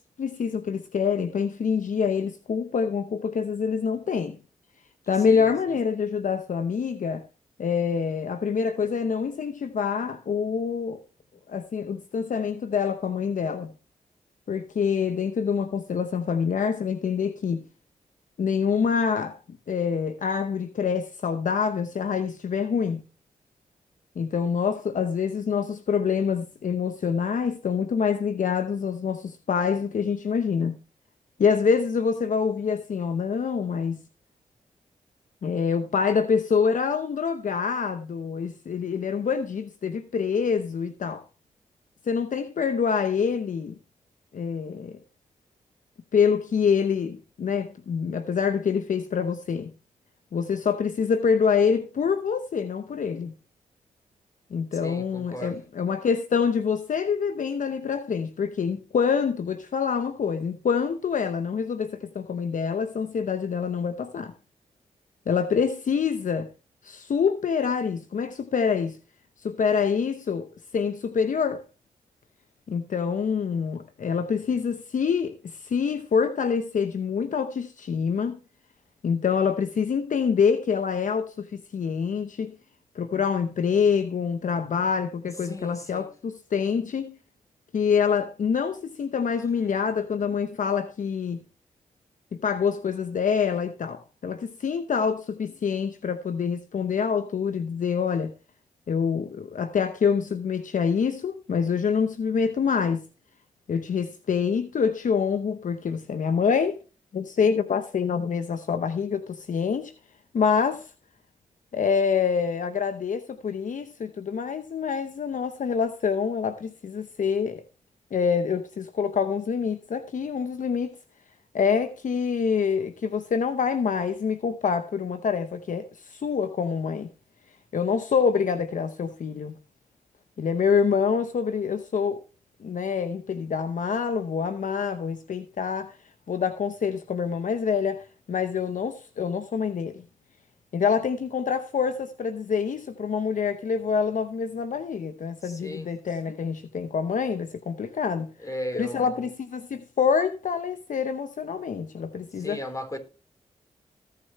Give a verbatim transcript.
precisam, que eles querem, para infringir a eles culpa, alguma culpa que às vezes eles não têm. Então, a sim, melhor sim. maneira de ajudar a sua amiga, é, a primeira coisa é não incentivar o, assim, o distanciamento dela com a mãe dela. Porque dentro de uma constelação familiar, você vai entender que nenhuma é, árvore cresce saudável se a raiz estiver ruim. Então, nosso, às vezes, nossos problemas emocionais estão muito mais ligados aos nossos pais do que a gente imagina. E às vezes você vai ouvir assim, ó, não, mas é, o pai da pessoa era um drogado, ele, ele era um bandido, esteve preso e tal. Você não tem que perdoar ele é, pelo que ele, né, apesar do que ele fez para você. Você só precisa perdoar ele por você, não por ele. Então, sim, é, é uma questão de você viver bem dali para frente. Porque enquanto, vou te falar uma coisa, enquanto ela não resolver essa questão com a mãe dela, essa ansiedade dela não vai passar. Ela precisa superar isso. Como é que supera isso? Supera isso sendo superior. Então, ela precisa se, se fortalecer de muita autoestima. Então, ela precisa entender que ela é autossuficiente, procurar um emprego, um trabalho, qualquer coisa sim, que ela sim. se autossustente, que ela não se sinta mais humilhada quando a mãe fala que, que pagou as coisas dela e tal. Ela que se sinta autossuficiente para poder responder à altura e dizer, olha, eu, até aqui eu me submeti a isso, mas hoje eu não me submeto mais. Eu te respeito, eu te honro porque você é minha mãe, eu sei que eu passei nove meses na sua barriga, eu tô ciente, mas... É, agradeço por isso e tudo mais, mas a nossa relação, ela precisa ser, é, eu preciso colocar alguns limites aqui. Um dos limites é que, que você não vai mais me culpar por uma tarefa que é sua como mãe. Eu não sou obrigada a criar seu filho. Ele é meu irmão, eu sou, eu sou né, impelida a amá-lo, vou amar, vou respeitar, vou dar conselhos como irmã mais velha, mas eu não, eu não sou mãe dele. Então, ela tem que encontrar forças para dizer isso para uma mulher que levou ela nove meses na barriga. Então, essa sim, dívida eterna sim. que a gente tem com a mãe vai ser complicado. É, Por isso, eu... ela precisa se fortalecer emocionalmente. Ela precisa... Sim, é uma coisa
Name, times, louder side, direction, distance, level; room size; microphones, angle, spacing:
voice 1, 0.0-4.4 5.1-7.3 7.6-11.0 11.5-13.7 14.5-17.6 18.4-19.4 19.7-23.0 24.2-30.8 31.4-34.0 35.4-41.2 42.1-43.7 44.3-44.9 46.1-49.7 50.3-53.3 54.5-64.3 65.3-66.5 66.8-69.0 69.4-70.5 70.7-71.6 72.7-78.4 79.0-82.5 82.9-87.2 87.7-91.4 92.4-98.3 98.9-103.0 103.7-106.8 107.1-109.9 110.3-110.9 111.7-117.6 118.1-120.9 121.5-127.1 127.7-129.5 130.4-132.2 132.6-136.0 136.3-140.0 140.7-152.6, left 6 dB, 65° left, 0.9 m, -26 dB
voice 2, 54.8-55.6 85.4-86.1 145.4-145.9 148.4-149.1 152.4-153.0, left 1 dB, 25° left, 3.9 m, -35 dB
18.5 x 6.8 x 3.1 m
cardioid pair, 50°, 14 cm